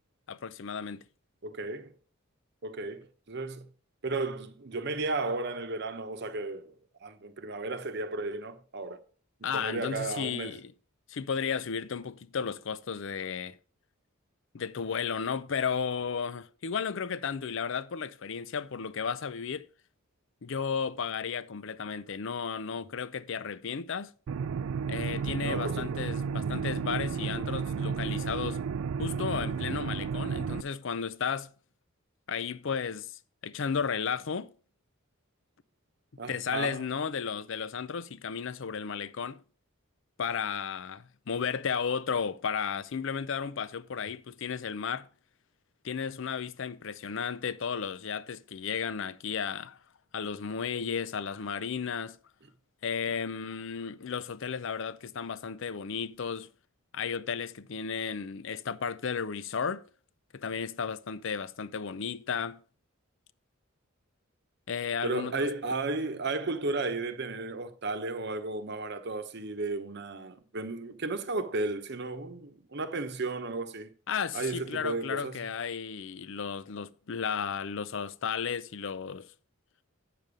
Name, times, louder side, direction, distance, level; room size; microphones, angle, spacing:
voice 1, 0.3-1.0 9.4-10.7 11.1-13.6 14.5-19.7 20.4-24.1 24.9-28.6 29.0-31.5 32.3-34.5 36.3-39.4 40.2-45.1 45.8-49.8 50.1-52.2 52.8-56.5 56.9-59.8 60.3-62.6 64.7-65.7 74.1-79.3, left 6 dB, 65° left, 0.5 m, -34 dB
voice 2, 1.4-1.9 2.6-3.7 4.0-6.7 7.0-9.0 9.5-10.5 25.4-26.0 36.2-36.8 65.0-73.9 74.3-75.4, right 3 dB, 55° right, 0.9 m, -34 dB
sound 1, 24.3-30.6, right 6 dB, 75° right, 0.3 m, -32 dB
9.1 x 6.9 x 5.0 m
head